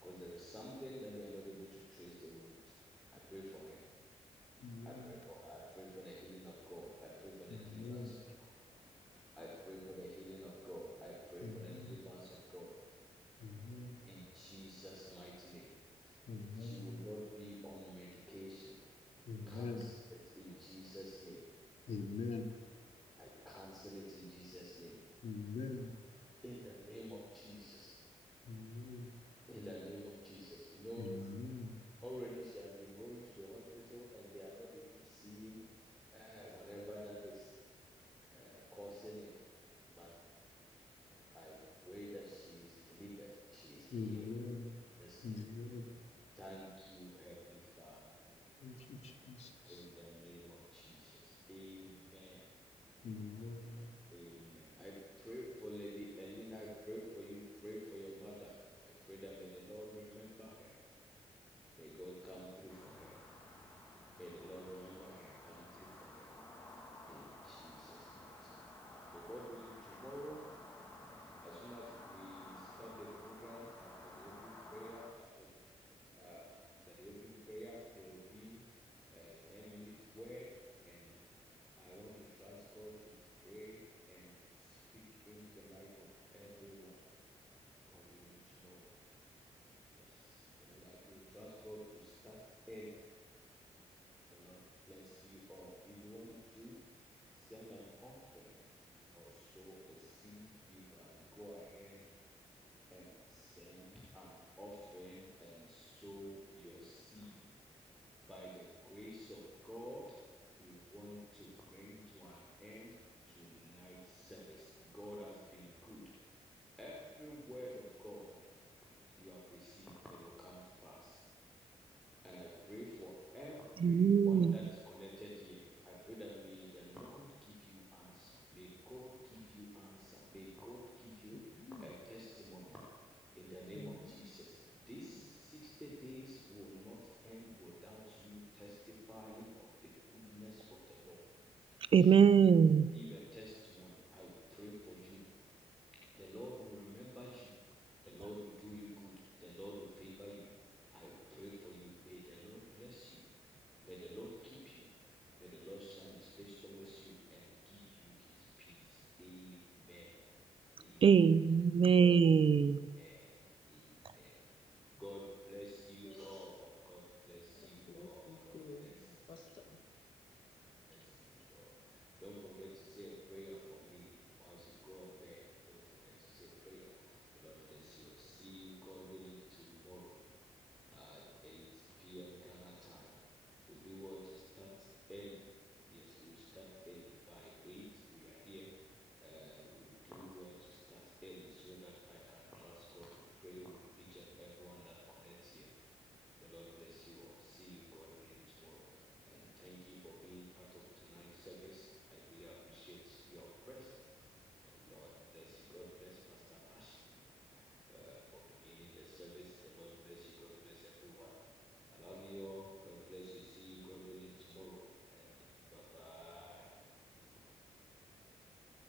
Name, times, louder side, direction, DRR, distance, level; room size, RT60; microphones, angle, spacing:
voice 1, 0.0-2.7 3.1-3.8 4.9-8.5 9.4-12.7 14.0-15.7 16.5-18.8 19.5-19.9 20.3-21.4 23.2-25.0 26.4-27.9 29.5-31.1 32.0-35.6 36.1-37.5 38.3-39.3 39.9-40.1 41.3-41.6 41.8-44.3 45.0-45.4 46.3-48.0 49.7-52.5 54.1-60.8 61.8-63.2 64.2-66.3 67.1-70.4 71.4-75.5 76.1-78.6 79.1-80.5 80.8-81.1 81.8-87.1 87.8-89.0 89.9-92.4 92.7-92.9 94.3-96.7 97.3-98.6 99.1-102.0 102.9-107.5 108.2-110.1 110.6-112.9 113.3-116.0 116.8-118.4 119.2-121.2 122.2-132.8 133.3-134.6 134.9-141.2 141.5-142.1 142.9-145.2 146.1-147.5 148.0-150.5 150.9-153.2 153.8-154.9 155.4-160.2 160.8-161.1 162.9-163.4 163.7-169.1 170.9-180.2 180.9-183.1 183.7-185.5 185.9-188.7 189.2-195.7 196.2-204.3 204.6-211.3 211.9-214.9 215.1-215.3 215.7-216.7, equal, ahead, -6 dB, 4.6 m, -53 dB
voice 2, 4.6-5.2 7.5-8.2 8.6-9.4 11.4-12.0 13.4-14.1 16.2-17.1 19.2-19.9 21.9-23.5 25.2-26.4 28.4-29.5 31.0-32.0 41.1-41.4 43.9-46.4 48.6-49.9 53.0-54.5, left 3 dB, 75° left, 3 dB, 3.2 m, -46 dB
sound 1, 62.7-75.1, left 1 dB, 20° left, 3.6 m, -56 dB
voice 3, 123.8-124.6 141.9-142.9 161.0-163.0, right 7 dB, 50° right, 15 dB, 0.9 m, -25 dB
voice 4, 131.3-131.9 133.7-134.2 161.5-162.7 167.5-169.8, left 3 dB, 45° left, 1 dB, 2.1 m, -53 dB
28.0 x 10.5 x 9.1 m, 1.4 s
wide cardioid pair, 135°, 11 cm